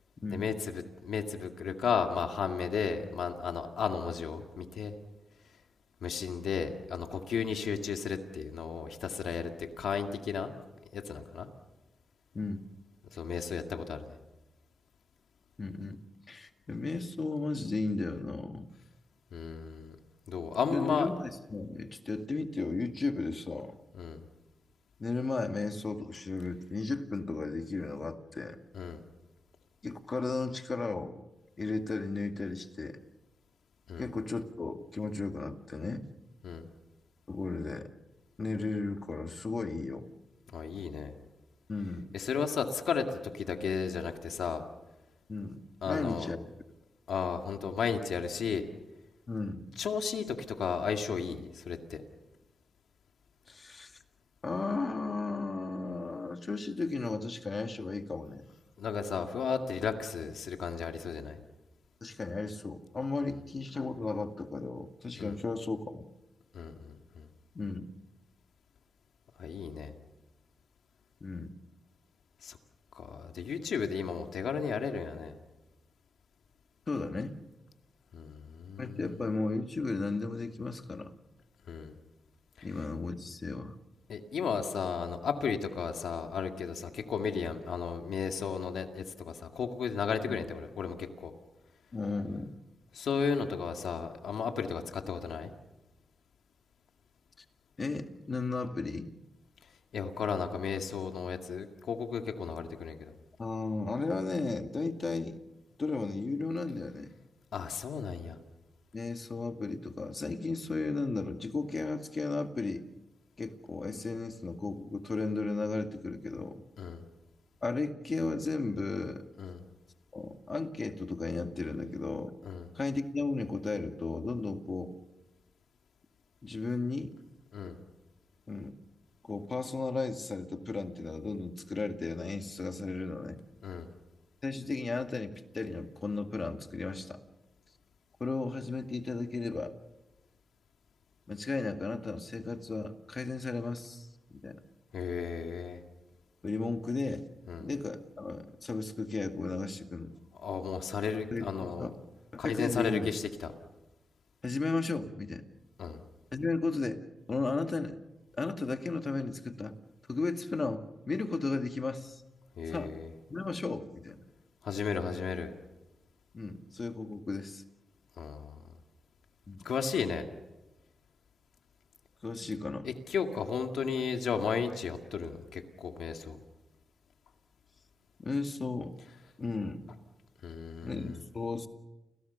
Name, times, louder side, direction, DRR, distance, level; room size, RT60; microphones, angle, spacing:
voice 1, 0.3-4.9 6.0-10.5 10.9-11.5 13.1-14.2 19.3-20.0 20.3-21.1 23.9-24.2 28.7-29.0 33.9-34.1 36.4-36.6 40.5-41.1 42.1-44.6 45.8-46.3 47.1-48.7 49.8-52.0 58.8-61.4 65.2-65.4 66.5-67.3 69.4-69.9 72.4-72.6 73.0-75.3 78.1-79.1 81.7-81.9 82.6-82.7 84.1-91.3 92.9-95.5 99.9-103.1 107.5-108.4 116.8-117.0 119.4-119.6 122.5-122.7 127.5-127.8 133.6-133.9 144.9-145.8 147.5-147.7 150.4-151.9 152.4-153.5 155.8-156.0 162.6-163.1 164.6-165.5 168.2-168.6 169.6-170.3 172.8-176.4 180.4-181.2, left 6 dB, 85° left, 4 dB, 2.1 m, -34 dB
voice 2, 12.3-12.7 15.6-16.0 16.3-18.7 20.7-23.8 25.0-28.6 29.8-31.1 31.6-33.0 34.0-36.1 37.3-37.9 38.4-40.1 41.7-42.1 45.3-46.4 49.3-49.7 53.5-53.9 54.4-58.5 62.0-66.1 67.5-67.9 71.2-71.5 76.9-77.4 78.8-81.1 82.6-83.7 90.3-90.4 91.9-92.6 97.8-99.1 103.4-105.4 105.8-107.1 108.9-112.8 113.4-116.6 117.6-119.2 120.1-122.3 122.7-124.9 126.4-127.1 128.5-128.7 129.2-133.4 134.4-137.2 138.2-139.7 141.3-144.6 146.4-147.2 147.6-150.1 151.3-152.0 152.3-153.1 154.4-155.5 156.3-157.0 157.3-158.0 158.4-159.7 160.1-162.2 162.7-162.9 163.3-164.2 166.3-167.6 169.5-169.6 172.2-172.9 178.2-179.0 179.4-179.9 180.8-181.7, left 3 dB, 45° left, 6 dB, 2.2 m, -35 dB
29.5 x 18.5 x 7.0 m, 1.0 s
cardioid pair, 60°, 0 cm